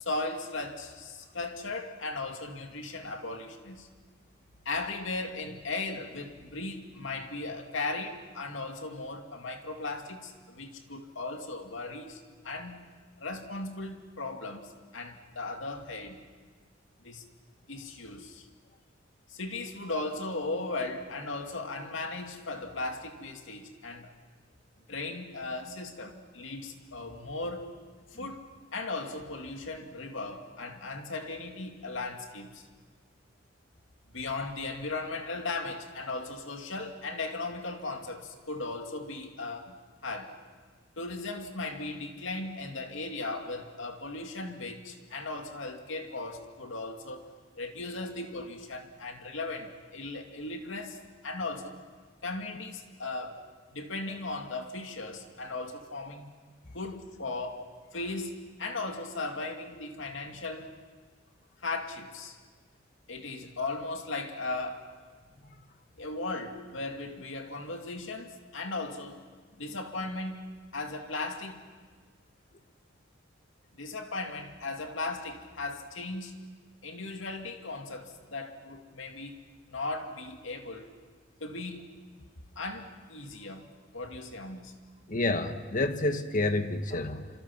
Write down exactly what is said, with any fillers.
soil structure, and also nutrition abolitionists. Everywhere in air with breathe might be uh, carried and also more uh, microplastics which could also worries and responsible problems and the other hand these issues. Cities would also overwhelmed and also unmanaged for the plastic wastage and drain uh, system leads uh, more food and also pollution river and uncertainty landscapes. Beyond the environmental damage and also social and economical concepts could also be uh, had. Tourism might be declined in the area with a pollution which and also healthcare cost could also reduces the pollution and relevant Ill illiteracy and also communities uh, depending on the fishers and also forming good for face and also surviving the financial hardships. It is almost like a, a world where will be a conversations and also disappointment as a plastic disappointment as a plastic has changed individuality concepts that would maybe not be able to be uneasier. What do you say on this? Yeah, that's a scary picture.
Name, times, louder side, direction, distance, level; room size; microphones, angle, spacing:
voice 1, 0.0-3.9 4.6-12.9 13.2-16.2 17.0-17.2 17.7-18.5 19.3-24.1 24.9-27.7 28.1-32.7 34.1-40.4 41.0-47.3 47.6-51.0 51.2-51.8 52.2-53.4 53.7-56.3 56.7-60.7 61.6-62.4 63.1-64.9 66.0-69.2 69.6-71.6 73.7-76.4 76.8-81.0 81.4-81.9 82.6-83.7 83.9-84.7, left 3 dB, 85° left, 2.4 m, -37 dB
voice 2, 85.1-87.3, left 2 dB, 45° left, 1.4 m, -29 dB
28.5 x 26.5 x 6.0 m
head